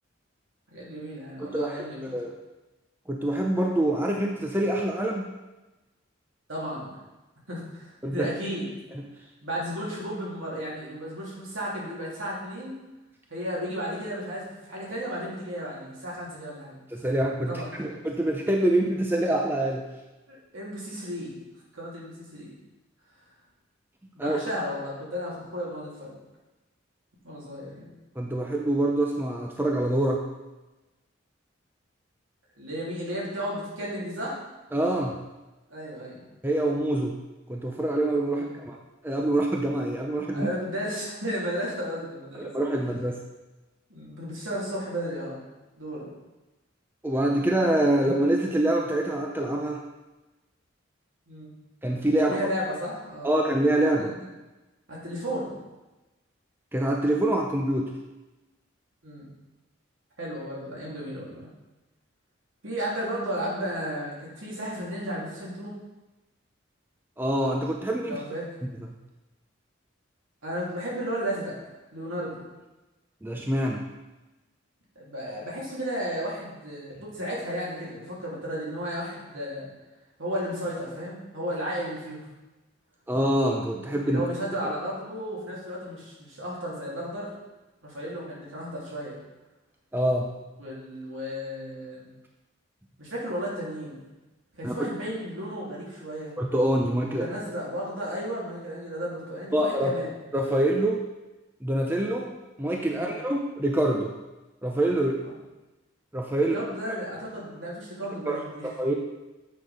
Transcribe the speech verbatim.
حاجات جميلة يعني، كنت اه ايام جميلة. بحب كنت بحب برضو، عارف انت تسالي احلى عالم؟ كنت ده اكيد. بعد سبونج بوب بمر... يعني يبقى سبونج بوب الساعه كان بيبقى الساعه اتنين، هي بيجي بعد كده مش عارف حاجه تانية، وبعدين بتيجي هي بعديه الساعه خمسة كده ولا حاجه. تسالي عالم كنت طبعا. كنت بتحب مين في تسالي احلى عالم؟ ام بي سي ثلاثة، قناه ام بي سي ثلاثة انا بعشقها والله، كنت انا واخويا بنقعد نتفرج وانا صغير يعني. كنت بحب برضو اسمع اتفرج على دورة. اللي هي مي... اللي هي بتقعد بتتكلم دي صح؟ اه، ايوه ايوه. هي وموزو، كنت بتفرج عليهم قبل ما اروح الجامعه. آه، قبل ما اروح الجامعه، ايه، قبل ما اروح انا المدرسه. بداش بلاش خلاص المدرسه. بروح المدرسه. بتشتغل الصبح بدري اه، دورة. وبعد كده لما نزلت اللعبه بتاعتها قعدت العبها. مم. كان في كان ليها لعبه. لعبه صح؟ اه. اه، كان ليها لعبه. على التليفون. كانت على التليفون وعلى الكمبيوتر. مم. حلوه برضه، ايام جميله والله. في عندك برضه العاب، كانت في سيف النينجا على البلاي ستيشن اتنين. اه، انت كنت تحب مين لو في فاكر. الفيلم ده؟ انا كنت بحب اللي هو الازرق، ليوناردو. ده اشمعنى؟ ب- بحسه كده واحد، كنت ساعتها يعني كده بفكر بالطريقه دي ان هو واحد هو اللي مسيطر، فاهم، هو العاقل اللي فيهم. اه، انت كنت تحب اللي هو بيسيطر على ال- الاخضر، وفي نفس الوقت مش مش اخضر زي الاخضر. رافاييلو كان كان اخضر شويه. اه، وال... و... مش فاكر والله التانيين. كان انا في واحد كنت باين لونه غريب شويه، برتقاني كان مايكل. ازرق واخضر، ايوه مايكل انجلو ده برتقاني، وواحد آه، كمان. رافاييلو، دوناتيلو، مايكل انجلو، ريكاردو. رافاييلو. رافاييلو. ريكاردو ده اعتقد ده مفيش ريكاردو باين. رافاييلو.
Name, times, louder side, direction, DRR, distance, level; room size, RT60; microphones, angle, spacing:
voice 1, 0.7-2.2 6.5-7.0 7.5-8.7 9.4-12.8 13.3-16.8 17.5-17.9 20.3-21.4 21.7-22.5 24.1-26.2 27.2-27.9 32.6-34.4 35.7-36.2 38.3-38.5 40.3-42.5 43.9-45.4 45.8-46.1 51.3-51.5 52.2-53.4 53.9-54.2 54.9-55.5 59.0-59.3 60.2-61.5 62.6-65.7 68.0-68.4 70.4-71.6 71.9-72.4 74.9-79.7 80.2-82.3 84.0-87.3 87.8-89.2 90.6-92.0 93.0-94.0 94.5-96.3 97.2-100.1 102.9-103.1 105.2-105.3 106.5-108.7, equal, 75° right, -5 dB, 3.1 m, -34 dB
voice 2, 1.4-1.7 2.1-2.3 3.1-5.3 8.0-8.3 16.9-19.8 24.2-24.4 28.2-30.2 34.7-35.1 36.4-37.1 37.5-38.8 39.0-40.5 42.4-43.2 47.0-49.8 51.8-52.4 53.2-54.1 56.7-57.9 67.2-68.2 73.2-73.9 83.1-84.2 84.6-84.7 89.9-90.3 94.6-94.9 96.4-97.2 99.5-99.9 100.3-101.1 101.6-104.1 104.6-105.2 106.1-106.6 108.3-108.9, right 1 dB, 10° right, 1 dB, 0.6 m, -25 dB
7.7 x 5.9 x 5.1 m, 1.1 s
head